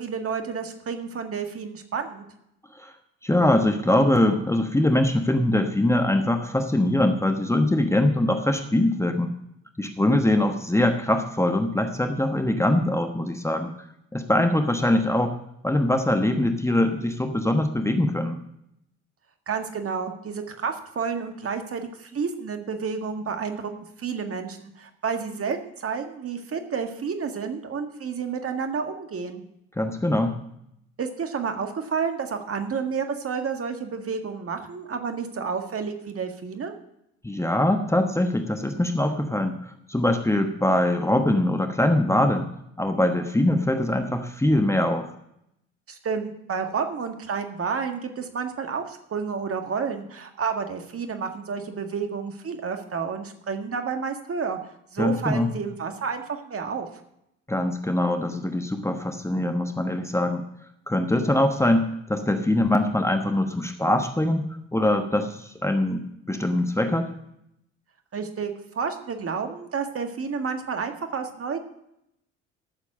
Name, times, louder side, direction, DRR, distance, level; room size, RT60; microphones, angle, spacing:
voice 1, 0.0-2.2 19.5-23.7 24.0-29.4 31.0-36.7 45.9-54.6 54.9-56.9 68.1-71.6, right 5 dB, 40° right, 6 dB, 1.8 m, -30 dB
voice 2, 3.2-9.3 9.8-13.7 14.1-15.4 15.6-18.4 29.8-30.4 37.2-42.5 42.8-45.1 55.0-55.5 57.5-60.4 60.9-67.1, left 1 dB, 10° left, 6 dB, 1.2 m, -23 dB
13.0 x 7.1 x 6.6 m, 0.78 s
hypercardioid pair, 55°, 35 cm